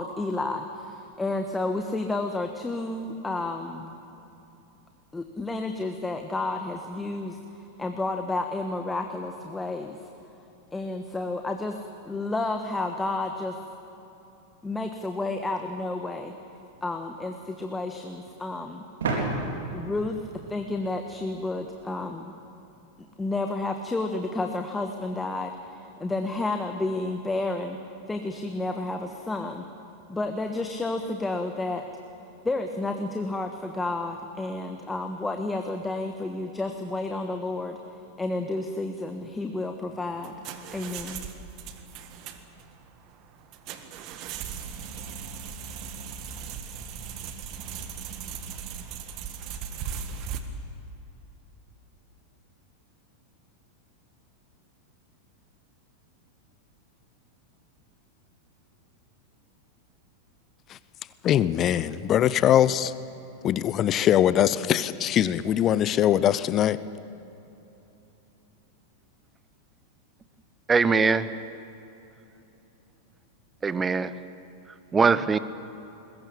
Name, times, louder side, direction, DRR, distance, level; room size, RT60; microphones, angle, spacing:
voice 1, 0.0-3.9 5.1-10.1 10.7-13.6 14.6-16.3 16.8-18.8 19.7-20.2 20.5-22.3 23.2-27.8 28.1-29.7 30.1-31.8 32.4-37.8 38.2-40.3 40.7-41.2, left 2 dB, 10° left, 5 dB, 1.3 m, -31 dB
sound 1, 16.0-16.1 19.0-21.6, right 3 dB, 65° right, 4.3 m, -32 dB
sound 2, 40.0-50.4, right 7 dB, 40° right, 1.7 m, -38 dB
voice 2, 61.2-62.9 63.4-66.8, left 11 dB, 30° left, 17 dB, 0.7 m, -22 dB
voice 3, 70.7-71.3 73.6-74.1 74.9-75.4, right 5 dB, 15° right, 15 dB, 0.8 m, -21 dB
21.0 x 21.0 x 8.7 m, 2.9 s
figure-of-eight pair, 90°, 0 cm